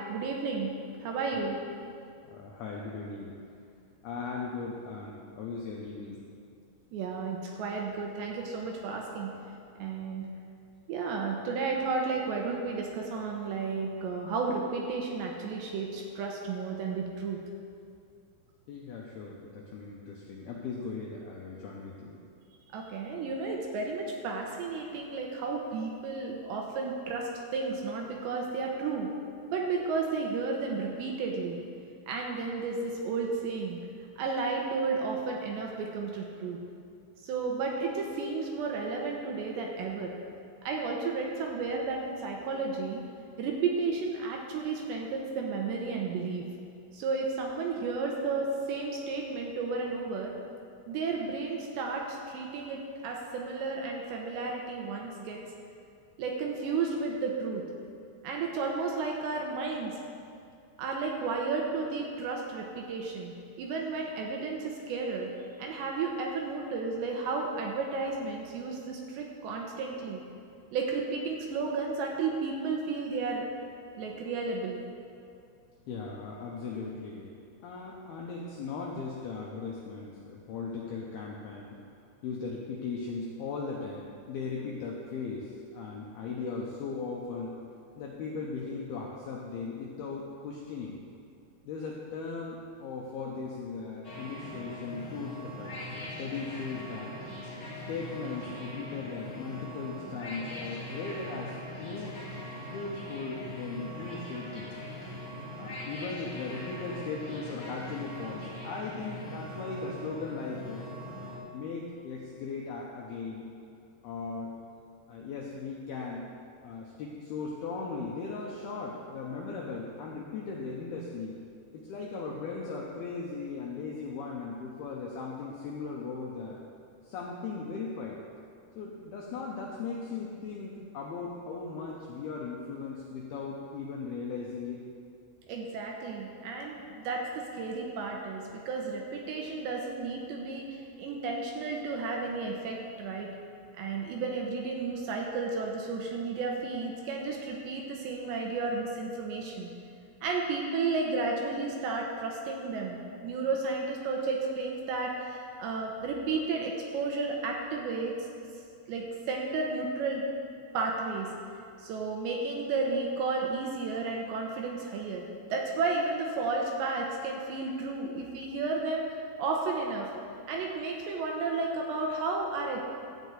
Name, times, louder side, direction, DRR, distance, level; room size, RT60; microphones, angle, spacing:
voice 1, 0.1-0.7 1.0-1.6 6.9-9.3 9.8-10.3 10.9-17.4 22.7-29.1 29.5-31.6 32.1-33.8 34.2-36.6 37.2-40.1 40.6-43.0 43.4-46.4 46.9-50.3 50.9-55.4 56.2-57.6 58.2-60.0 60.8-65.3 65.6-70.2 70.7-73.5 73.9-74.8 135.5-143.3 143.7-149.7 150.2-153.0 153.2-158.3 158.9-160.2 160.7-161.3 161.8-169.1 169.4-170.1 170.5-172.8, right 4 dB, 75° right, 0 dB, 2.9 m, -32 dB
voice 2, 2.3-3.4 4.0-6.2 18.7-22.2 75.9-77.4 77.6-81.8 82.2-87.6 88.0-91.0 91.7-97.2 97.9-102.2 102.7-104.7 105.6-110.9 111.5-113.5 114.0-114.5 115.1-116.3 116.6-121.4 121.7-126.6 127.0-128.2 128.8-134.8, left 4 dB, 80° left, -2 dB, 2.2 m, -38 dB
radiation alert, 94.0-111.4, left 1 dB, 15° left, 2.9 m, -41 dB
14.0 x 5.2 x 8.2 m, 2.4 s
omnidirectional pair, 5.7 m